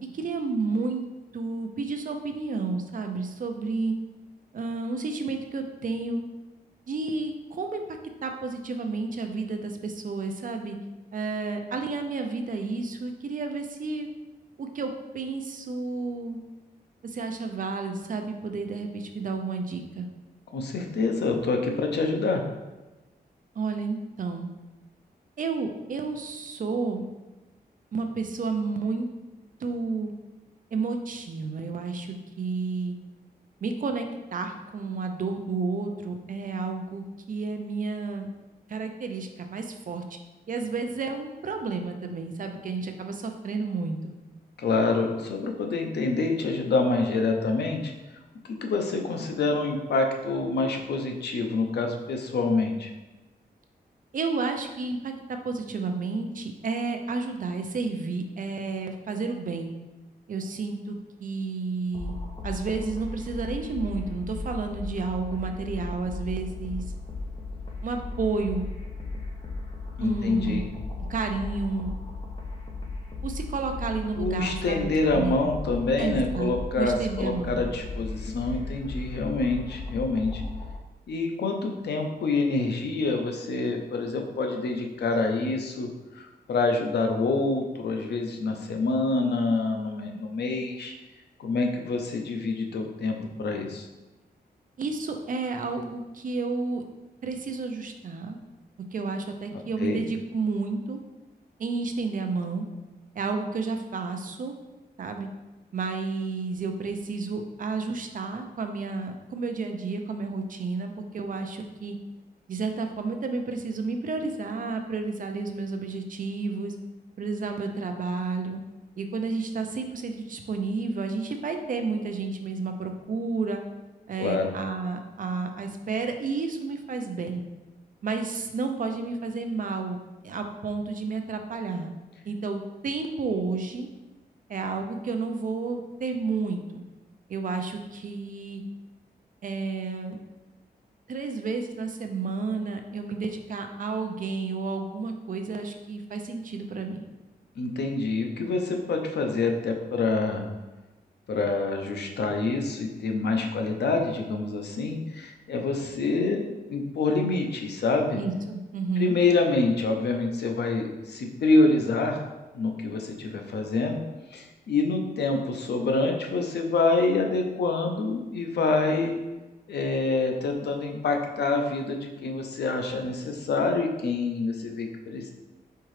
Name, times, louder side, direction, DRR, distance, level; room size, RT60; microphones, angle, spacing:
voice 1, 0.1-1.0 1.3-3.9 4.5-6.2 6.9-10.8 11.1-14.1 14.6-16.4 17.0-20.1 23.6-24.5 25.4-27.1 27.9-29.1 29.6-30.1 30.7-32.9 33.6-38.3 38.7-40.0 40.5-44.0 54.1-59.7 60.3-62.2 62.4-66.8 67.8-68.7 70.0-70.6 71.0-71.9 73.2-75.5 76.0-77.6 94.8-96.8 97.2-98.4 98.9-101.0 101.6-102.7 103.1-104.5 105.0-105.3 105.7-112.0 112.5-116.7 117.2-118.6 119.0-123.6 124.1-127.4 128.0-131.9 132.2-133.9 134.5-136.8 137.3-138.6 139.4-140.2 141.1-147.1 158.2-159.1, right 4 dB, 55° right, 5 dB, 0.5 m, -31 dB
voice 2, 20.5-22.4 44.6-47.9 48.5-52.9 70.0-70.7 74.2-80.4 81.1-90.9 91.4-93.9 99.5-100.0 124.2-124.5 147.6-150.4 151.3-158.2 159.0-162.2 162.5-164.0 164.3-169.2 169.7-175.3, left 3 dB, 85° left, 3 dB, 0.6 m, -26 dB
sound 1, 61.9-80.8, left 3 dB, 30° left, 0.7 m, -36 dB
4.5 x 3.6 x 3.2 m, 1.1 s
wide cardioid pair, 135°, 17 cm